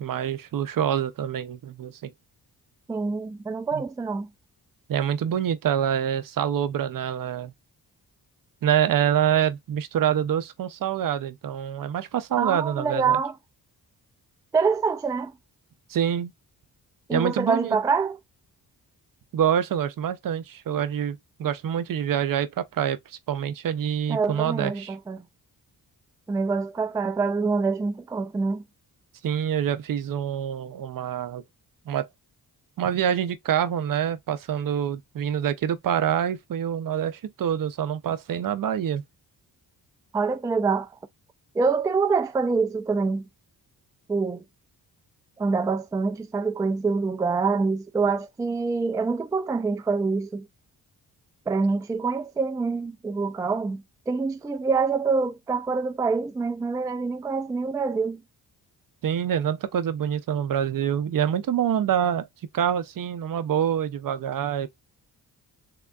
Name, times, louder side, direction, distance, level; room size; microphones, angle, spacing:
voice 1, 0.0-2.1 3.7-3.8 4.9-7.5 8.6-13.2 15.9-16.3 17.1-17.8 19.3-25.0 29.2-31.4 31.9-32.1 32.8-39.0 59.0-62.3 62.5-64.7, right 9 dB, 55° right, 0.6 m, -26 dB
voice 2, 2.9-4.3 12.4-13.4 14.5-15.3 17.1-18.2 24.1-25.3 26.3-28.6 40.1-40.9 41.5-43.3 44.1-44.4 45.4-50.4 51.5-58.2, right 4 dB, 10° right, 0.3 m, -25 dB
3.7 x 3.4 x 2.3 m
cardioid pair, 95°, 39 cm